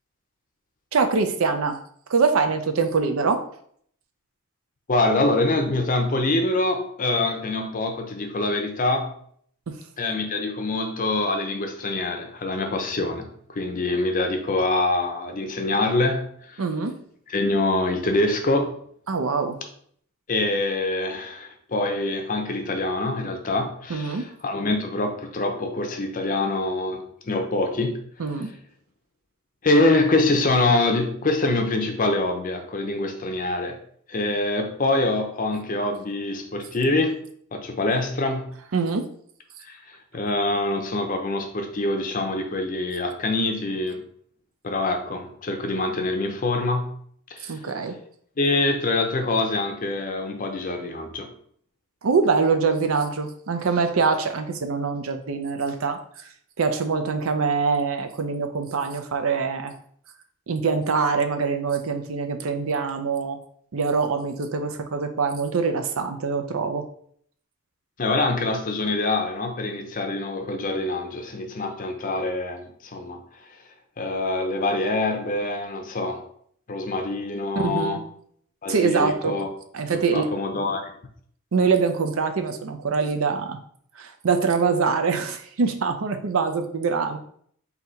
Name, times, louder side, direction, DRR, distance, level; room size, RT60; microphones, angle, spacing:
voice 1, 0.9-1.8 2.1-3.4 9.7-9.8 16.6-17.0 19.1-19.6 23.9-24.2 28.2-28.5 38.7-39.1 47.4-48.0 52.0-56.0 56.6-59.7 60.5-63.4 63.7-66.8 77.6-78.0 78.7-79.3 79.7-80.3 81.5-83.6 84.0-87.2, right 5 dB, 70° right, 7 dB, 0.5 m, -24 dB
voice 2, 4.9-9.1 10.0-16.6 17.3-18.8 20.3-28.0 29.6-33.8 34.1-37.2 37.5-38.6 39.6-44.0 44.6-47.0 47.3-47.6 48.4-51.3 68.0-73.5 74.0-76.2 76.7-78.0 78.6-79.5 80.1-80.9, left 2 dB, 40° left, 5 dB, 0.6 m, -25 dB
3.9 x 2.8 x 4.3 m, 0.62 s
head